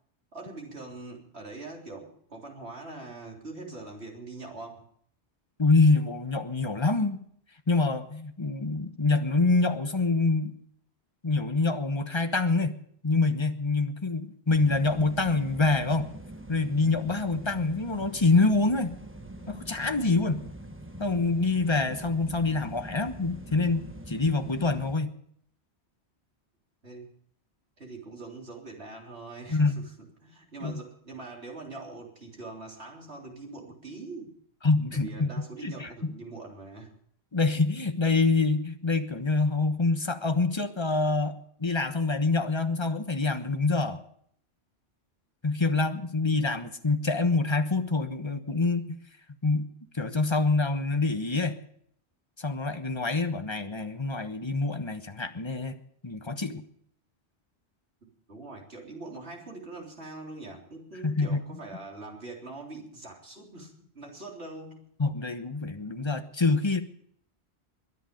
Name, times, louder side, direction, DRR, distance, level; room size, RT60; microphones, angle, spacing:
voice 1, 0.3-4.8 26.8-27.1 27.8-29.9 30.2-34.3 34.9-36.9 58.0-64.9, right 2 dB, 70° right, 0 dB, 3.9 m, -43 dB
voice 2, 5.6-7.2 7.7-10.5 11.2-16.1 16.5-18.9 19.5-20.5 21.0-25.1 29.5-29.8 30.6-30.7 34.6-35.3 35.6-36.2 37.3-44.0 45.4-49.0 49.4-49.7 49.9-51.6 52.4-55.8 56.0-56.6 61.0-61.4 65.0-66.8, left 3 dB, 25° left, 8 dB, 1.2 m, -26 dB
sound 1, 14.5-24.9, right 1 dB, 10° right, 1.3 m, -44 dB
22.0 x 10.5 x 5.3 m, 0.64 s
omnidirectional pair, 1.1 m